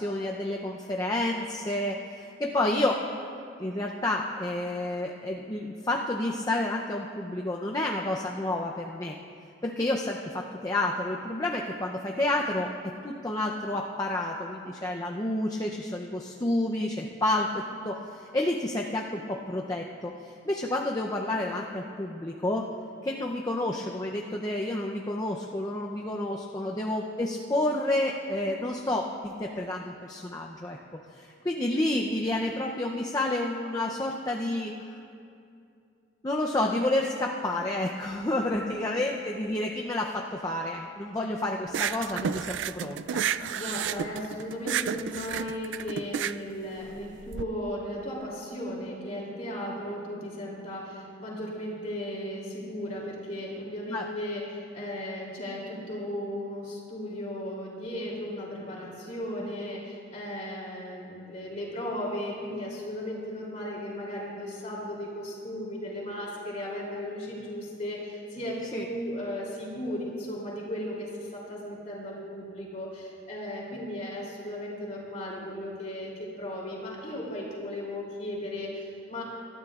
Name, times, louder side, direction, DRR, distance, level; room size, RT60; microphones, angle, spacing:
voice 1, 0.0-3.0 3.6-9.2 9.6-12.7 13.0-18.0 18.3-22.7 23.0-30.8 31.2-34.7 36.2-43.2 53.9-54.0 68.7-68.8, left 1 dB, 20° left, 0 dB, 0.6 m, -30 dB
sound 1, 41.7-47.4, right 8 dB, 80° right, 0.3 m, -31 dB
voice 2, 43.3-79.2, left 1 dB, 40° left, -4 dB, 3.0 m, -36 dB
20.5 x 13.0 x 2.4 m, 2.4 s
head